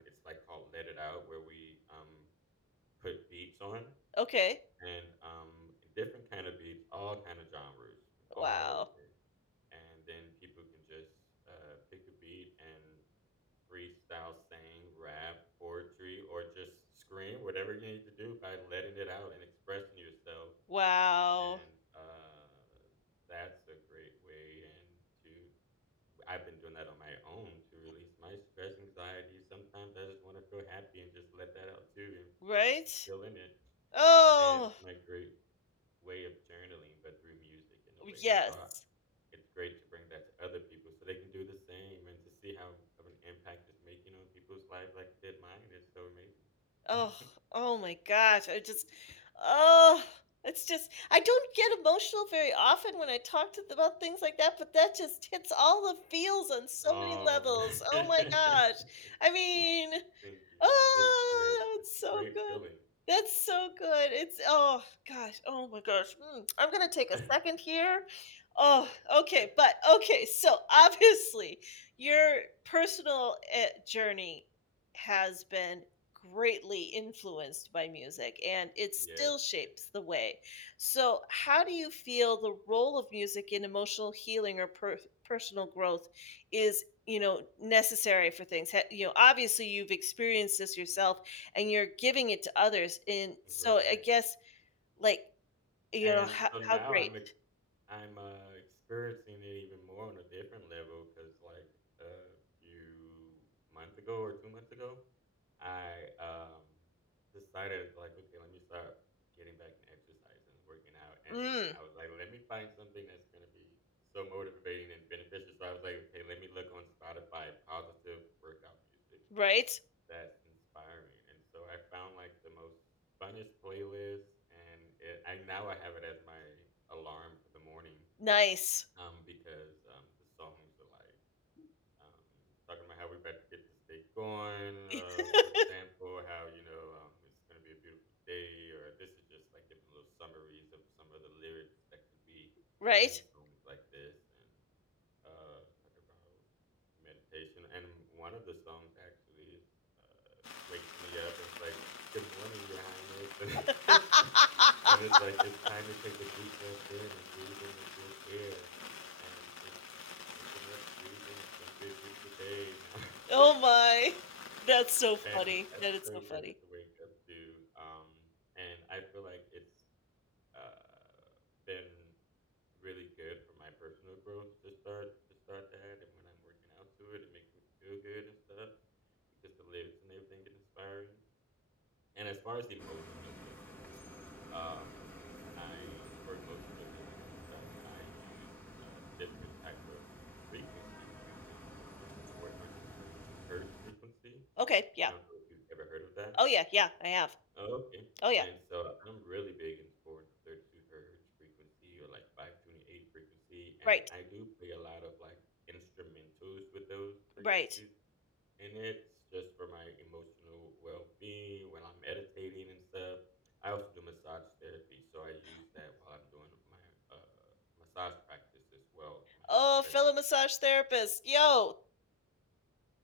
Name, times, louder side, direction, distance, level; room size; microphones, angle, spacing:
voice 1, 0.0-2.3 3.0-3.9 4.8-8.0 8.3-9.1 9.7-11.1 11.5-11.8 12.2-13.0 13.7-20.5 21.4-22.6 23.3-25.5 26.3-32.3 32.5-32.7 33.1-33.5 34.4-35.3 36.0-38.7 39.6-46.3 46.9-47.1 56.8-58.6 59.5-59.6 60.2-60.7 60.9-61.0 61.3-61.6 62.1-62.8 67.1-67.3 68.6-68.9 69.3-69.5 79.0-79.3 79.6-79.7 90.9-91.1 93.4-94.0 96.0-97.2 97.9-98.6 98.9-101.6 102.0-102.4 102.6-105.0 105.6-106.8 107.3-108.9 109.4-110.0 110.2-113.8 114.1-118.7 119.1-119.2 120.1-122.7 123.2-124.2 124.5-128.0 129.0-130.1 130.4-131.1 132.0-133.6 133.9-135.3 135.7-138.0 138.3-141.7 142.3-142.5 143.0-143.2 143.6-144.4 145.2-145.7 146.1-146.4 147.0-149.6 150.7-151.7 152.1-154.0 154.4-158.7 159.2-159.7 160.3-163.5 164.5-164.7 165.2-165.4 165.7-168.3 168.5-169.6 170.5-171.0 171.7-172.1 172.8-175.1 175.5-177.4 177.8-178.7 179.6-181.2 182.1-183.7 184.5-185.2 185.5-188.5 188.8-190.0 190.5-191.9 192.4-194.4 195.0-196.4 197.5-198.0 198.4-203.0 203.5-205.4 205.7-207.5 207.7-207.9 208.6-209.0 209.3-213.2 213.6-217.3 217.8-218.4 218.9-219.5 219.8-219.9, right 2 dB, 15° right, 2.8 m, -49 dB
voice 2, 4.2-4.6 8.4-8.8 20.7-21.6 32.4-33.1 33.9-34.7 38.0-38.5 46.9-47.2 47.5-50.2 50.4-58.7 59.0-60.0 60.6-62.6 63.1-74.4 74.9-75.8 76.2-79.7 79.9-85.0 85.3-86.8 87.1-94.3 95.0-95.2 95.9-97.1 111.3-111.7 119.3-119.8 128.2-128.8 134.9-135.7 142.8-143.2 153.9-155.2 163.3-164.2 164.6-166.0 166.3-166.5 194.6-195.1 196.4-197.3 198.2-198.4 203.9-204.0 207.4-207.8 219.5-221.7, left 5 dB, 30° left, 0.5 m, -28 dB
sound 1, 150.4-166.0, left 6 dB, 60° left, 1.4 m, -48 dB
sound 2, 182.8-193.9, equal, 10° left, 1.9 m, -51 dB
10.5 x 9.1 x 6.3 m
head